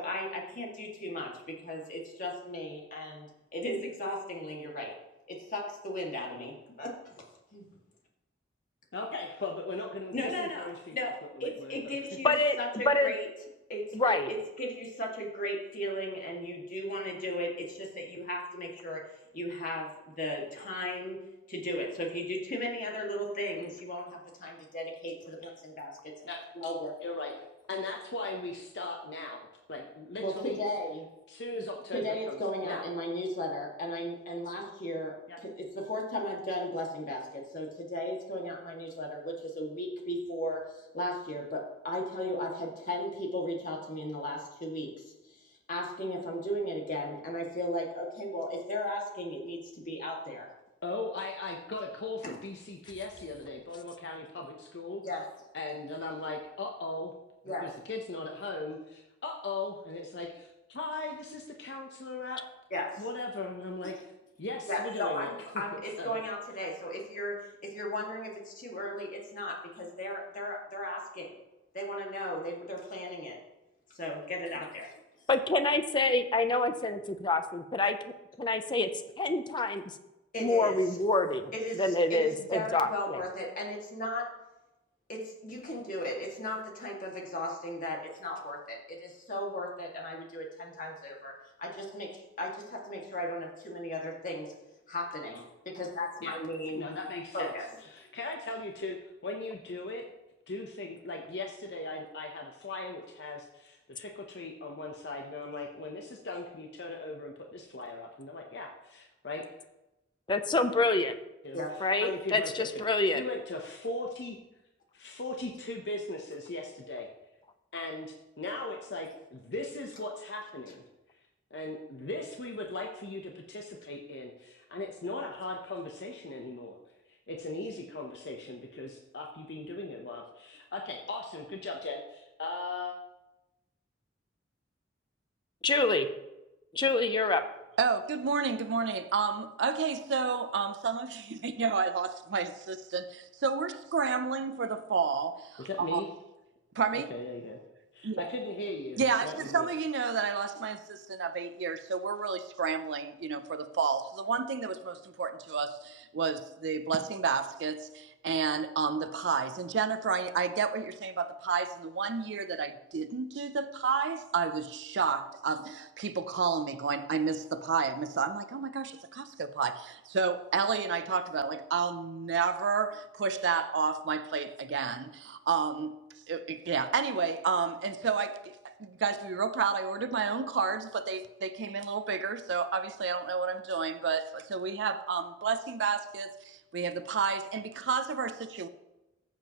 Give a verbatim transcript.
I, I can't do too much because it's just me, and it is exhaustingly, you're right. It sucks the wind out of me. Okay, well, but we're not going to no, no, no, no. It, it gives you but it, such a but great, it, it's right. It gives you such a great feeling, and you do want to do it. It's just that you have to make sure you have the time to do it. So if you do too many other little things, you won't have the time to dedicate to the blessing baskets. That's well worth. You're right, and that's why we start now. Like literally well, today, soon as October today it's going out in my newsletter, and I and last year yeah. it's the fourth time I've done blessing baskets. So today it's going out in my newsletter, which is a week before last year. But I tell you, I've had ten people reach out to me in the last two weeks, asking if I'm doing it again, and I feel like, okay, well, if they're asking, it needs to be out there. Oh, I, I got a call from B C P S the other day, Baltimore County Public Schools. Yes. And and I'm like, uh oh, yes. because the kid's not at home. Uh-oh, and it's like, hi, this is the counselor at yes. whatever, and I'm like, yes, yes we're so doing I'm, I'm, it's going out today, so if you're if you're wondering if it's too early, it's not, because they're they're they're asking, they want to know, they, they're planning it, so get it out there. But can I say, I know I said it's exhausting, but I can I say it's ten times it more is. rewarding it is, than it, it is, is very exhausting. Well worth it, and it's not, It's, you can do it. It's not the type of exhausting that it's not worth it. It is so worth it, and I would do it ten times over. I just make, I just have to make sure I don't have too many other things happening, because that's yeah. my main no, that makes focus. Sense. Can I tell you too, when you do it, do think, like yesterday I, I had a flyer which has the trick or treat on one side, and I'm like, when this is done, can you turn it over and put this flyer up? And they're like, yeah, right? That's so brilliant, you know, yeah. right? That's just brilliant. We went to forty forty-two businesses yesterday, and now it's like, this is what's happening, and this we would like for you to participate in, and it's not a hard conversation anymore. It's an easy conversation because after you've been doing it a while. Okay, awesome, good job, Jen. Uh, Julie, Julie, you're up. Oh, good morning, good morning. Um, okay, so um, some of you may know I lost my assistant. So we're scrambling for the fall. Is that um, me? Pardon me? Okay, there you go. I couldn't hear you. Yeah, so some of you know that I lost my assistant of eight years, so we're really scrambling, you know, for the fall. So the one thing that was most important to us was the blessing baskets and um, the pies. And Jennifer, I, I get what you're saying about the pies. And the one year that I didn't do the pies, I was shocked of people calling me going, I missed the pie. I missed the, I'm like, oh my gosh, it's a Costco pie. So Ellie and I talked about it, like, I'll never push that off my plate again. Um, it, it, yeah, anyway, um, and so I, you guys will be real proud. I ordered my own cards, but they, they came in a little bigger. So obviously I don't know what I'm doing, but so we have um, blessing baskets. We have the pies, and because of our situation,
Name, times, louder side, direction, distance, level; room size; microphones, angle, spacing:
voice 1, 0.0-4.9 5.3-7.2 7.5-7.7 10.1-13.3 13.7-14.1 14.6-19.0 19.3-19.9 20.2-21.2 21.5-26.3 26.6-26.9 30.2-31.1 31.9-44.9 45.7-50.5 52.2-52.3 55.0-55.3 57.4-57.7 62.7-63.1 64.7-71.3 71.7-73.4 73.9-74.9 80.3-80.8 81.5-84.3 85.1-91.3 91.6-94.5 94.9-96.8 97.3-97.7 111.5-111.7, left 1 dB, 50° left, 2.1 m, -36 dB
voice 2, 8.9-11.0 11.4-12.0 12.2-12.3 26.2-26.4 27.0-30.6 31.3-32.8 35.3-35.4 50.8-55.0 55.5-57.1 57.6-62.4 63.0-64.1 64.4-65.3 66.0-66.2 96.2-96.4 96.7-97.5 97.8-100.0 100.5-109.4 111.4-111.6 112.0-112.8 113.1-114.4 114.9-117.1 117.7-120.8 121.5-126.8 127.1-133.0 145.6-146.1 146.9-147.6 147.9-149.7, left 2 dB, 70° left, 0.9 m, -38 dB
voice 3, 12.2-12.6 12.9-13.1 13.9-14.3 75.3-78.0 78.4-78.9 79.2-79.8 80.4-83.2 110.3-111.1 111.8-113.2 135.6-136.1 136.7-137.4, left 2 dB, 25° left, 0.6 m, -27 dB
voice 4, 137.8-146.0 146.8-147.1 148.0-148.2 149.0-176.0 176.3-188.7, right 5 dB, 90° right, 0.5 m, -31 dB
14.5 x 7.3 x 3.0 m
head